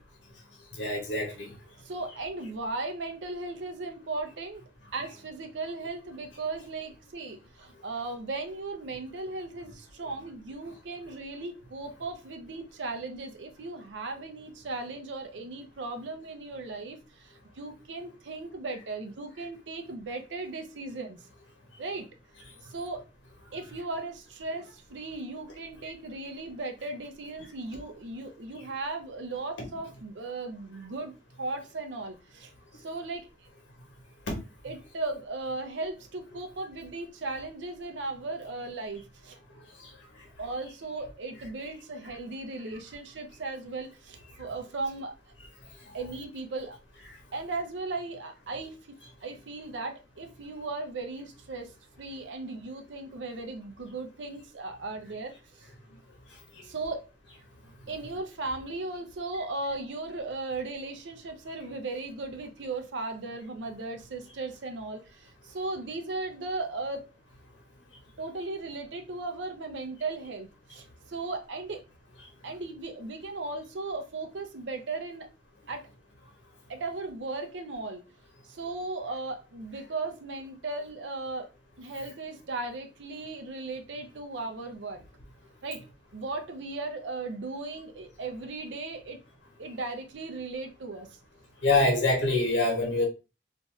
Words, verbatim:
Yeah, exactly. So, and why mental health is important as physical health? Because, like, see, uh, when your mental health is strong, you can really cope up with the challenges. If you have any challenge or any problem in your life, you can think better, you can take better decisions, right? So, if you are stress free, you can take really better decisions. You you you have lots of uh, good thoughts and all. So, like, it uh, uh, helps to cope up with the challenges in our uh, life. Also, it builds healthy relationships as well, f- uh, from any people. And as well, i i f- I feel that if you are very stress free and you think very, very good things are are there, so in your family also, uh, your uh, relationships are very good with your father, mother, sisters and all. So these are the uh, totally related to our mental health. So, and and we, we can also focus better in at at our work and all. So, uh, because mental uh, health is directly related to our work, right? What we are uh, doing every day, it it directly relate to us. Yeah, exactly. Yeah, when you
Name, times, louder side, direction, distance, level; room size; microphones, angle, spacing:
voice 1, 0.7-1.5 34.3-34.4 39.8-39.9 45.9-46.0 91.6-93.0, left 2 dB, 85° left, 1.0 m, -25 dB
voice 2, 1.8-4.6 4.9-21.2 21.8-22.1 22.7-23.0 23.5-31.1 31.4-32.5 32.8-33.3 34.6-39.4 40.4-45.1 45.9-46.8 47.3-48.8 49.2-55.7 56.6-57.1 57.9-67.1 68.2-71.8 72.4-75.3 75.7-75.9 76.7-78.0 78.5-81.5 81.8-85.0 85.6-85.9 86.1-89.2 89.6-91.1 91.8-92.0, right 3 dB, 80° right, 0.6 m, -37 dB
2.6 x 2.4 x 3.0 m
head